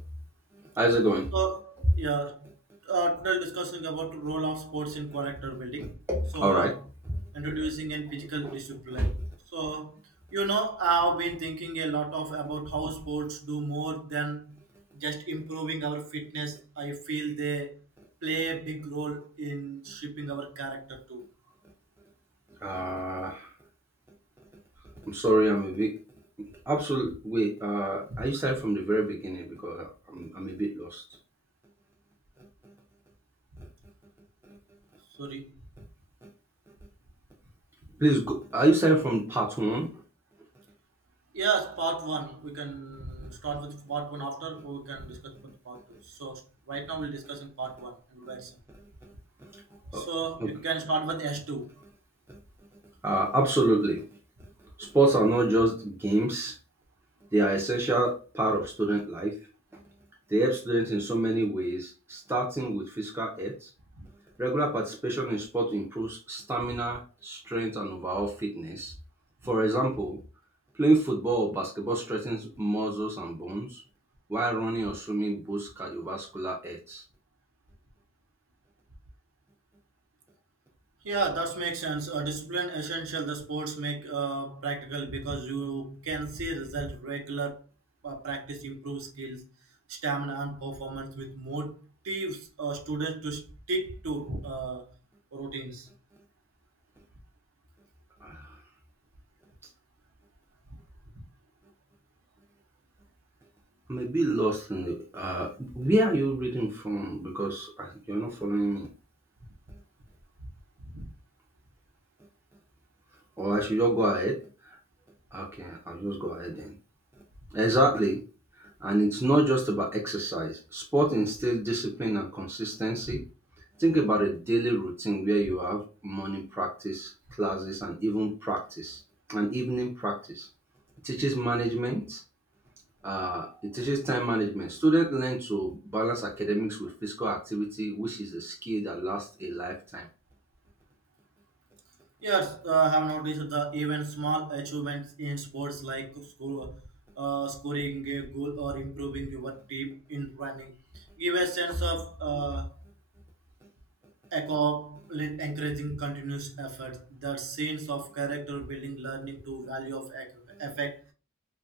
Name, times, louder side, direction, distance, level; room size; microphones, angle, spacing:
voice 1, 0.8-1.3 6.1-6.7 8.4-8.5 8.9-9.1 22.6-23.5 25.1-25.9 26.4-31.0 36.2-36.3 38.0-40.0 49.5-49.6 49.9-50.1 50.4-50.5 52.3-52.4 53.0-54.1 54.8-56.5 57.3-59.4 60.3-63.7 64.4-68.9 69.4-70.2 70.8-73.8 74.3-77.0 98.2-98.5 103.9-108.9 113.4-114.4 115.3-116.7 117.5-118.2 118.8-123.2 123.8-127.1 127.4-129.0 129.3-130.5 131.0-132.2 133.0-133.5 133.7-140.1, right 1 dB, 10° right, 0.4 m, -28 dB
voice 2, 1.3-2.5 2.8-5.9 6.3-6.8 7.3-9.2 9.5-10.0 10.3-14.6 14.9-17.8 18.2-21.3 35.2-35.5 41.3-45.4 45.6-48.5 49.9-51.7 64.0-64.1 81.0-87.6 88.0-89.5 89.9-94.9 95.3-95.9 110.8-111.0 142.2-146.8 147.2-152.7 154.3-161.0, right 4 dB, 65° right, 0.6 m, -32 dB
2.7 x 2.3 x 2.6 m
head